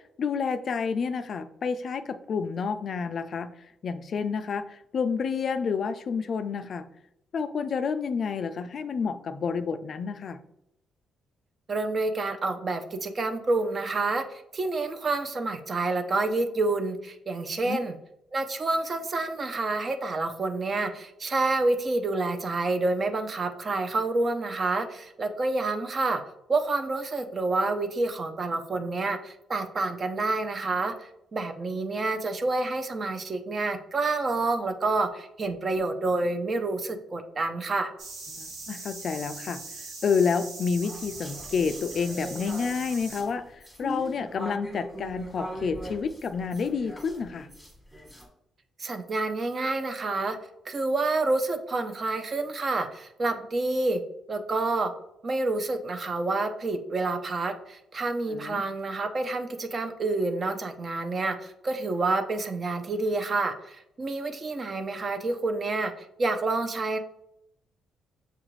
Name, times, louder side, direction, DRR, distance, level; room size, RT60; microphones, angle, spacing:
voice 1, 0.2-3.5 3.8-6.9 7.3-10.4 17.6-17.8 38.3-39.6 40.0-47.5 58.3-58.6, left 5 dB, 55° left, 10 dB, 0.3 m, -29 dB
voice 2, 11.7-18.0 18.3-26.2 26.5-37.9 48.8-50.4 50.7-54.0 54.3-54.9 55.2-67.0, right 3 dB, 40° right, 8 dB, 0.6 m, -28 dB
sound 1, 38.0-43.2, right 3 dB, 85° right, 1.1 m, -41 dB
sound 2, 40.8-48.3, equal, ahead, 1.3 m, -41 dB
6.6 x 2.4 x 3.1 m, 0.80 s
cardioid pair, 90°, 0 cm